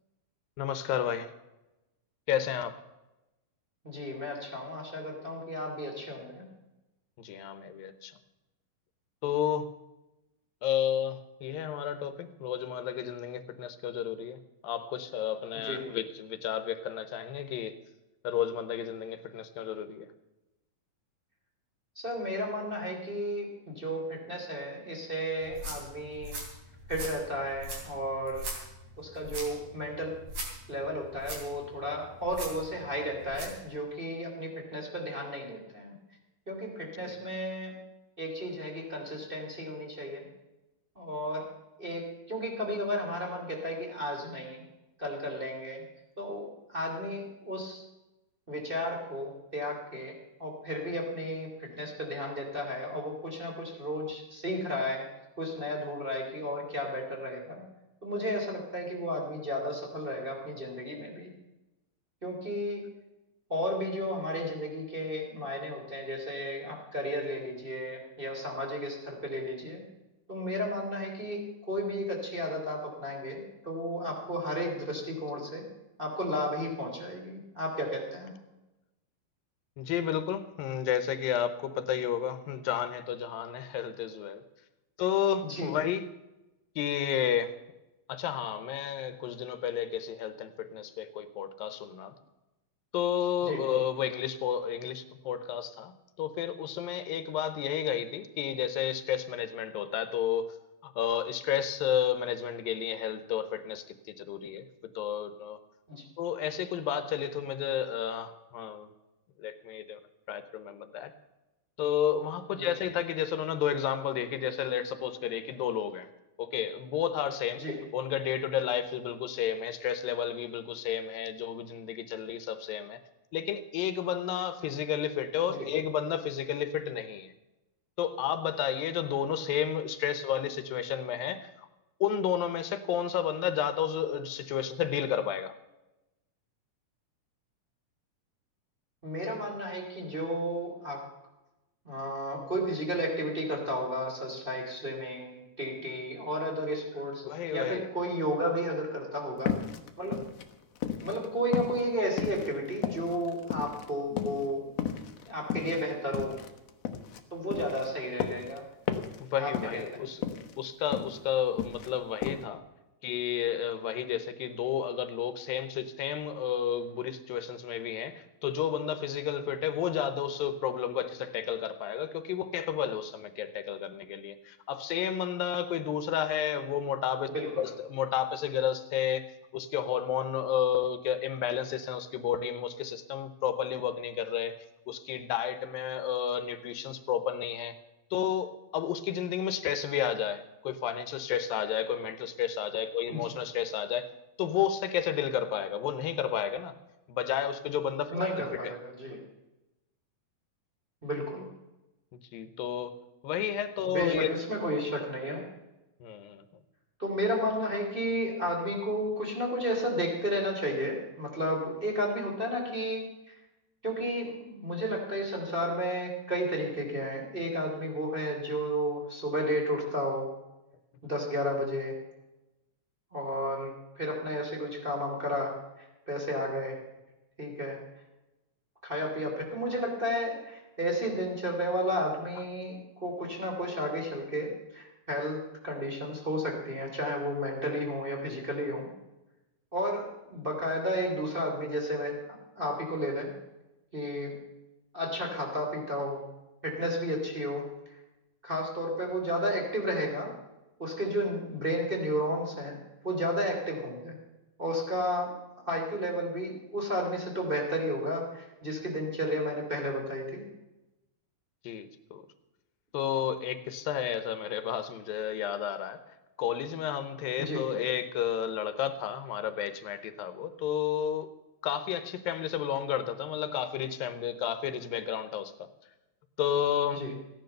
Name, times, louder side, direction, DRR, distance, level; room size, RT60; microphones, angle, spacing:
voice 1, 0.6-1.3 2.3-2.8 7.2-8.1 9.2-9.7 10.6-17.7 18.2-20.1 37.0-37.1 79.8-84.4 85.0-86.0 86.8-87.5 88.1-92.1 92.9-95.9 96.2-100.5 100.8-103.9 104.2-104.6 105.0-105.6 106.2-108.9 109.4-110.0 110.3-111.1 111.8-116.1 116.4-117.6 117.9-123.0 123.3-127.3 128.0-131.5 132.0-135.5 147.2-147.9 154.1-154.4 159.3-160.2 160.6-162.6 163.0-177.3 177.6-179.2 179.5-184.6 184.9-187.7 188.1-194.1 194.4-196.7 197.1-198.2 198.6-198.7 202.3-204.4 206.0-206.4 261.6-262.2 262.9-266.0 266.4-271.3 271.6-275.7 276.4-277.0, left 10 dB, 85° left, 12 dB, 2.7 m, -31 dB
voice 2, 3.8-6.4 15.6-15.8 22.0-26.3 26.9-28.4 29.0-30.1 30.7-35.9 36.5-37.7 38.2-40.3 41.0-41.5 41.8-44.6 45.0-45.8 46.2-47.8 48.5-50.1 50.4-55.1 55.4-57.6 58.0-61.3 62.2-62.8 63.5-69.8 70.3-75.6 76.0-78.3 85.4-85.7 93.4-93.6 105.9-106.0 112.5-112.7 117.6-117.7 125.5-125.7 139.0-141.1 141.8-147.2 147.5-149.6 150.0-150.2 151.0-154.6 155.3-156.4 157.3-158.6 159.4-160.1 177.3-177.6 193.1-193.3 198.1-199.2 201.0-201.5 203.8-205.4 207.0-213.3 213.8-220.3 221.0-221.9 223.1-226.8 227.4-227.8 228.8-238.9 239.7-242.2 242.6-243.3 243.9-244.4 244.9-246.2 246.6-247.6 248.4-250.3 250.8-252.8 253.0-254.1 254.6-260.4 267.4-267.6 276.9-277.1, equal, 15° right, -2 dB, 2.7 m, -33 dB
sound 1, 25.4-33.6, equal, 50° right, 4.6 m, -41 dB
sound 2, 149.5-151.3 151.5-153.9 154.2-154.5 154.8-157.2 157.5-158.6 158.9-159.2 159.5-160.0 160.2-161.2 161.5-162.0 162.2-162.4, left 9 dB, 65° left, 1.8 m, -34 dB
15.0 x 10.5 x 6.6 m, 0.97 s
omnidirectional pair, 4.0 m